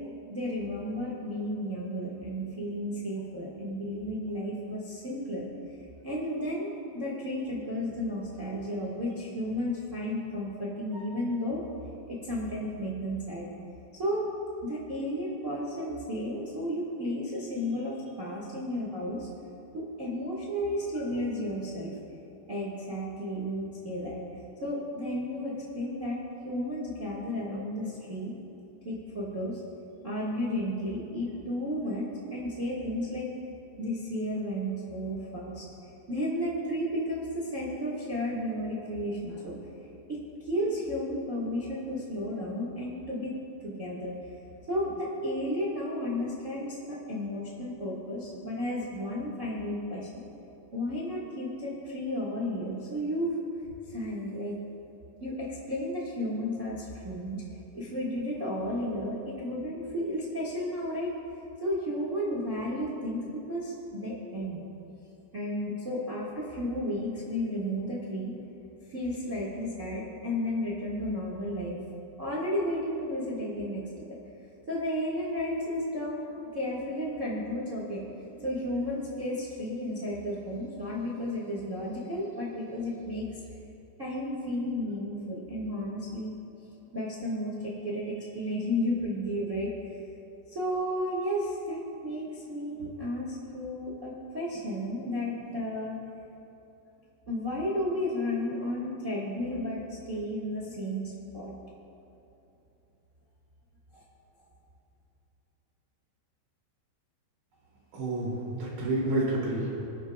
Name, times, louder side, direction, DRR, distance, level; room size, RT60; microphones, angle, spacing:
voice 1, 0.3-5.4 6.0-11.6 12.1-13.5 14.0-14.3 14.6-19.3 19.7-21.9 22.5-24.2 24.6-28.3 28.8-29.6 30.0-33.3 33.8-35.6 36.1-39.6 40.1-40.2 40.4-43.4 43.6-44.1 44.7-50.2 50.7-53.4 53.9-54.6 55.2-57.4 57.7-61.1 61.6-64.6 65.3-68.3 68.9-71.8 72.2-74.0 74.7-78.0 78.3-83.3 84.0-86.3 86.9-90.0 90.5-96.0 97.3-101.5, left 1 dB, 85° right, -6 dB, 0.6 m, -33 dB
voice 2, 107.9-109.9, right 2 dB, 45° right, -5 dB, 3.9 m, -29 dB
24.0 x 11.5 x 2.4 m, 2.8 s
omnidirectional pair, 4.9 m